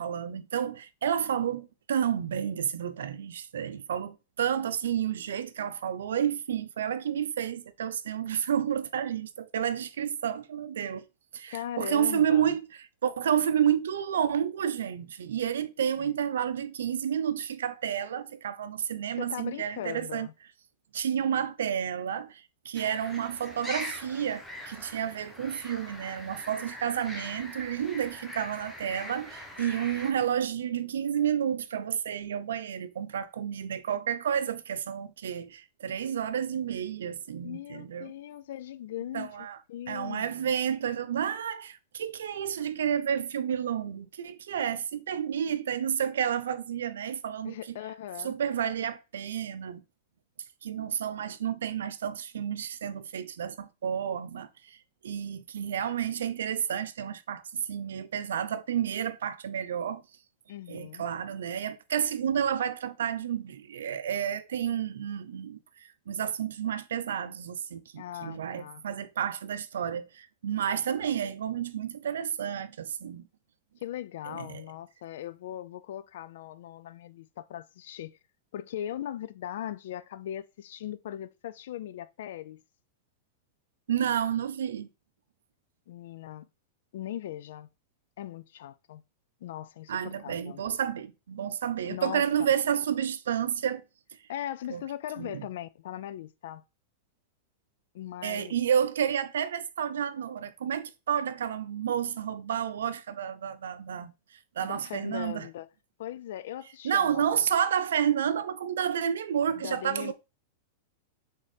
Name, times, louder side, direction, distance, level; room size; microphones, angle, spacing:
voice 1, 0.0-11.0 11.3-12.6 13.0-20.3 20.9-38.1 39.1-39.6 39.9-47.5 48.2-49.8 50.6-54.8 55.0-60.0 60.7-73.2 74.3-74.6 83.9-84.9 89.9-93.8 94.7-94.8 95.2-95.5 98.2-105.5 106.8-110.1, right 9 dB, 90° right, 0.5 m, -30 dB
voice 2, 11.5-12.6 16.0-16.1 19.2-20.3 37.4-40.4 47.4-48.4 60.5-61.1 68.0-68.8 73.8-78.2 78.5-82.6 85.9-86.5 86.9-87.7 88.2-89.0 89.4-90.6 91.9-92.2 94.3-96.6 97.9-98.5 104.6-105.7 106.0-107.4 109.5-110.1, left 11 dB, 70° left, 0.4 m, -39 dB
sound 1, 22.8-30.1, equal, 5° left, 1.0 m, -42 dB
4.1 x 3.6 x 3.3 m
hypercardioid pair, 135°, 0 cm